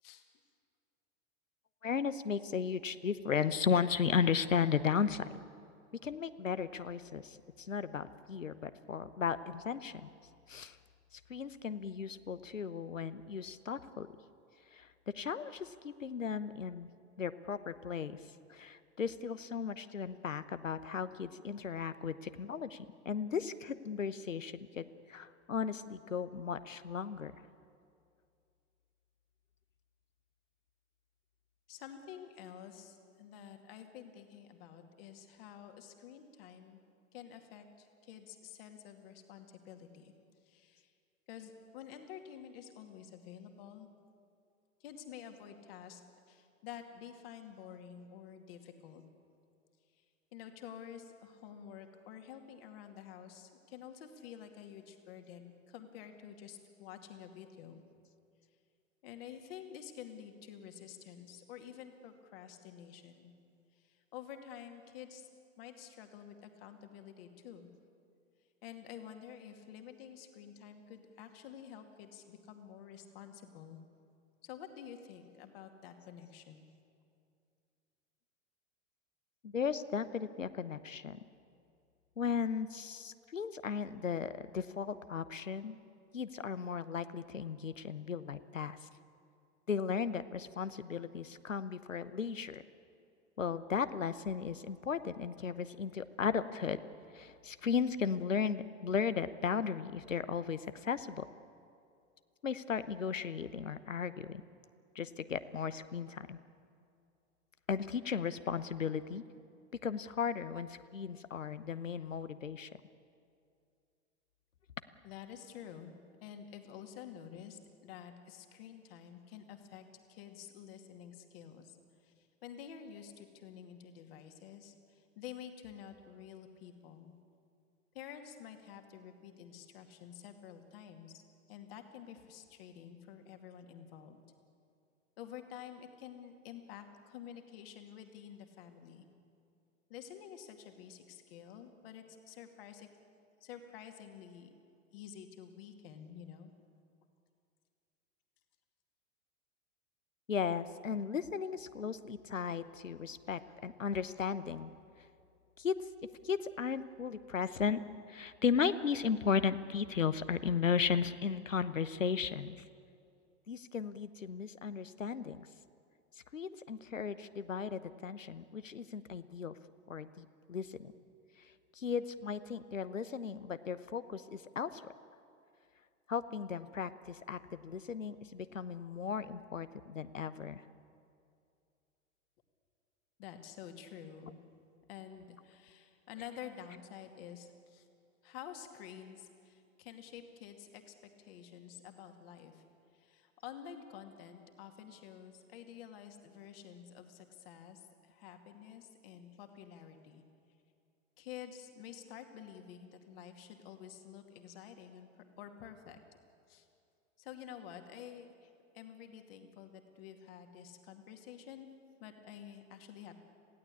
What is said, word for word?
Awareness makes a huge difference once we understand the downside. We can make better choices. It's not about fear, but for about intentions. Screens can be useful too when used thoughtfully. The challenge is keeping them in their proper place. There's still so much to unpack about how kids interact with technology, and this conversation could honestly go much longer. Something else that I've been thinking about is how screen time can affect kids' sense of responsibility. Because when entertainment is always available, kids may avoid tasks that they find boring or difficult. You know, chores, homework, or helping around the house can also feel like a huge burden compared to just watching a video. And I think this can lead to resistance or even procrastination. Over time, kids might struggle with accountability too. And I wonder if limiting screen time could actually help kids become more responsible. So, what do you think about that connection? There's definitely a connection. When screens aren't the default option, kids are more likely to engage in real life tasks. They learn that responsibilities come before leisure. Well, that lesson is important and carries into adulthood. Screens can learn, blur that boundary if they're always accessible. May start negotiating or arguing just to get more screen time. And teaching responsibility becomes harder when screens are the main motivation. That is true. And I've also noticed that screen time can affect kids' listening skills. When they are used to tuning into devices, they may tune out real people. Parents might have to repeat instructions several times, and that can be frustrating for everyone involved. Over time, it can impact communication within the family. Listening is such a basic skill, but it's surprising, surprisingly easy to weaken, you know? Yes, and listening is closely tied to respect and understanding. Kids, if kids aren't fully present, they might miss important details or emotions in conversations. These can lead to misunderstandings. Screens encourage divided attention, which isn't ideal for deep listening. Kids might think they're listening, but their focus is elsewhere. Helping them practice active listening is becoming more important than ever. That's so true. And another downside is how screens can shape kids' expectations about life. Online content often shows idealized versions of success, happiness, and popularity. Kids may start believing that life should always look exciting and per- or perfect. So, you know what? I am really thankful that we've had this conversation, but I actually have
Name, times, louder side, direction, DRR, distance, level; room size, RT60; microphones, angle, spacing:
voice 1, 1.8-5.3 6.0-10.1 10.5-10.8 11.3-14.1 14.7-14.9 15.1-16.9 17.2-18.2 18.5-27.3 79.4-81.2 82.2-85.8 86.1-88.8 89.7-92.6 93.4-96.8 97.1-101.2 102.4-104.4 104.9-106.4 107.7-109.2 109.8-112.7 150.3-154.7 155.6-155.8 156.2-157.8 158.1-162.6 163.5-165.5 166.3-169.5 169.9-170.9 171.8-174.8 176.1-180.6 186.2-186.3, left 6 dB, 75° left, 14 dB, 1.0 m, -35 dB
voice 2, 31.7-36.8 37.1-40.1 40.4-40.9 41.3-43.9 44.8-46.0 46.3-49.0 50.3-57.8 59.0-63.3 63.7-65.3 65.6-67.7 68.6-73.8 74.4-76.7 115.0-115.9 116.2-121.8 122.0-127.1 127.9-131.2 131.5-134.2 135.2-139.1 139.9-142.9 143.4-144.5 144.9-146.5 183.2-184.4 184.9-187.9 188.2-192.6 192.9-200.2 201.2-206.0 206.5-206.7 207.2-211.7 212.0-213.2, left 9 dB, 50° left, 5 dB, 2.5 m, -50 dB
27.0 x 17.0 x 8.5 m, 2.4 s
figure-of-eight pair, 90°, 38 cm